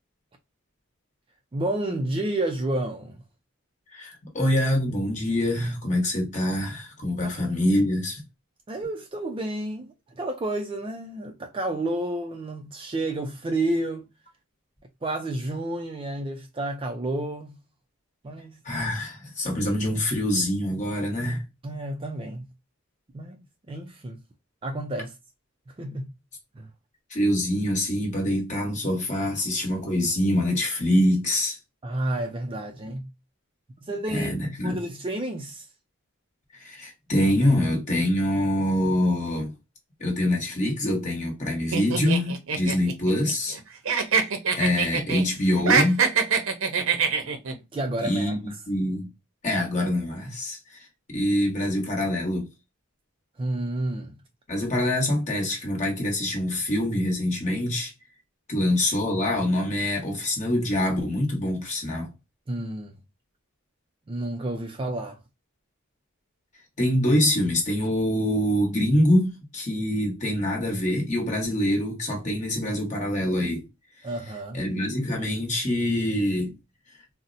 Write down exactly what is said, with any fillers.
Bom dia, João. Oi, Iago, bom dia. Como é que você tá? Como vai a família? Eu estou bem. Aquela coisa, né? Tá calor, não chega o frio, é quase junho e ainda está calor. Mas, Ah, só precisamos de um friozinho agora, né? é, eu também. Mas, enfim, acontece. Friozinho assim, pra deitar no sofá, assistir uma coisinha, uma Netflix. Ah, é verdade, hein? Você É, tem né? muitos streamings? Tenho, eu tenho. Eu tenho Netflix, eu tenho Prime Video, Disney Plus, é, H B O Que agora é e. Max. É, agora não é mais. E Brasil Paralelo. Hum, Mas o paralelo é só um teste, que meu pai queria assistir um filme recentemente, que lançou lá, o nome é Oficina do Diabo, muito bom por sinal. hum, nunca ouvi falar. Tem dois filmes, tem o gringo, que tem nada a ver, e o brasileiro, que só tem nesse Brasil Paralelo aí. Aham. É basicamente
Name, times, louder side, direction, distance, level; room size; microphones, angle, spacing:
voice 1, 1.5-3.2 7.2-7.4 8.7-14.1 15.0-17.6 18.2-18.6 21.6-22.5 23.1-23.4 23.7-24.2 24.6-25.1 25.7-26.1 26.6-26.7 31.8-33.1 33.8-34.3 34.6-35.7 47.7-48.4 53.4-54.2 62.5-63.0 64.1-65.2 74.0-74.6, right 1 dB, 25° right, 0.3 m, -30 dB
voice 2, 3.9-8.2 18.6-21.4 27.1-31.6 34.1-34.8 36.5-39.5 40.0-43.6 44.5-46.0 48.0-49.1 49.4-50.8 51.1-52.5 54.5-57.9 58.5-62.1 66.8-73.6 74.5-76.5, left 1 dB, 35° left, 1.1 m, -25 dB
sound 1, 41.7-43.6 43.9-45.3 45.6-47.5, right 5 dB, 65° right, 0.6 m, -24 dB
4.0 x 2.0 x 2.6 m
head